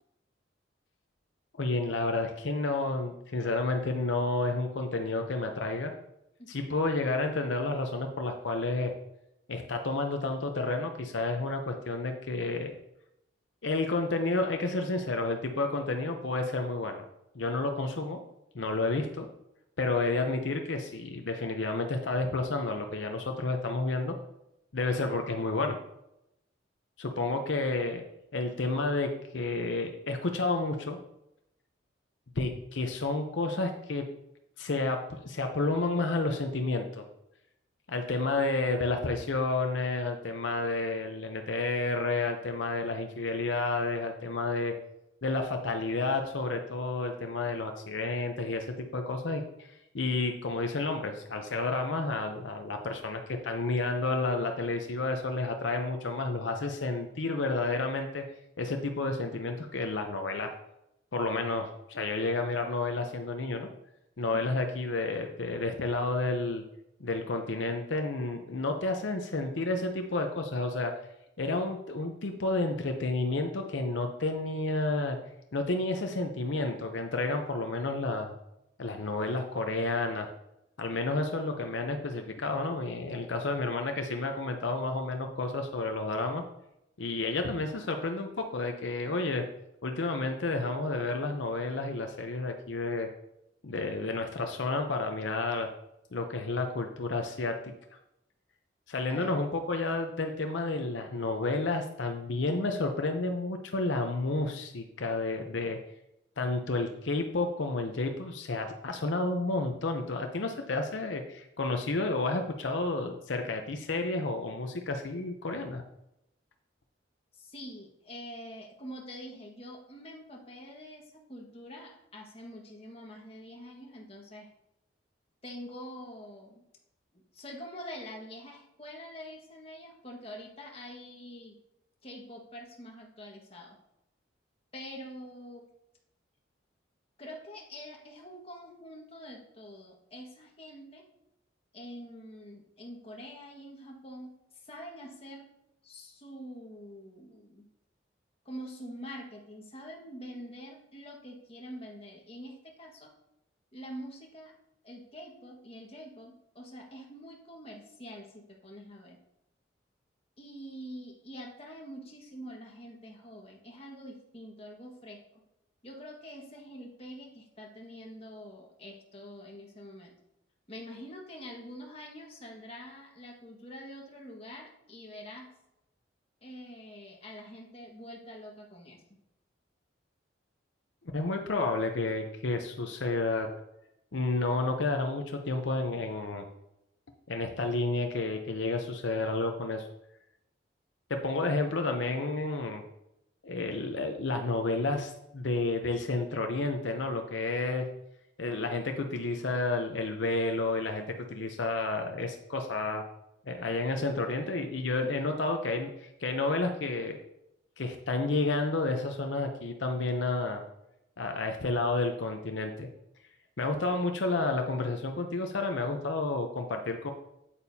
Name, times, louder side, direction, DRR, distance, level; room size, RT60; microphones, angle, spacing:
voice 1, 1.6-5.9 6.5-8.9 9.5-12.7 13.6-17.0 17.3-18.2 18.5-19.3 19.8-24.1 24.7-25.8 27.0-28.0 28.3-31.0 32.4-34.0 34.6-37.0 37.9-44.7 45.2-48.7 48.9-58.2 58.6-60.5 61.1-63.7 64.2-66.6 67.0-70.9 71.4-75.2 75.5-78.3 78.8-80.3 80.8-86.4 87.0-89.4 89.8-93.1 93.6-95.7 96.1-97.7 98.9-105.8 106.4-115.8 181.1-183.5 184.1-186.5 187.3-189.9 191.1-192.8 193.4-197.9 198.4-203.1 203.5-207.2 207.8-210.6 211.2-212.9 213.6-217.1, left 3 dB, 75° left, 4 dB, 0.7 m, -30 dB
voice 2, 6.4-6.7 64.3-64.6 99.1-99.4 117.3-124.5 125.4-126.6 127.1-131.6 132.0-133.8 134.7-135.7 137.2-141.0 141.7-145.5 145.8-147.7 148.4-153.1 153.7-154.5 154.8-159.2 160.4-165.2 165.8-170.1 170.7-175.5 176.4-179.0 205.0-205.2, equal, 30° left, 0 dB, 1.6 m, -45 dB
8.8 x 8.4 x 2.8 m, 0.84 s
head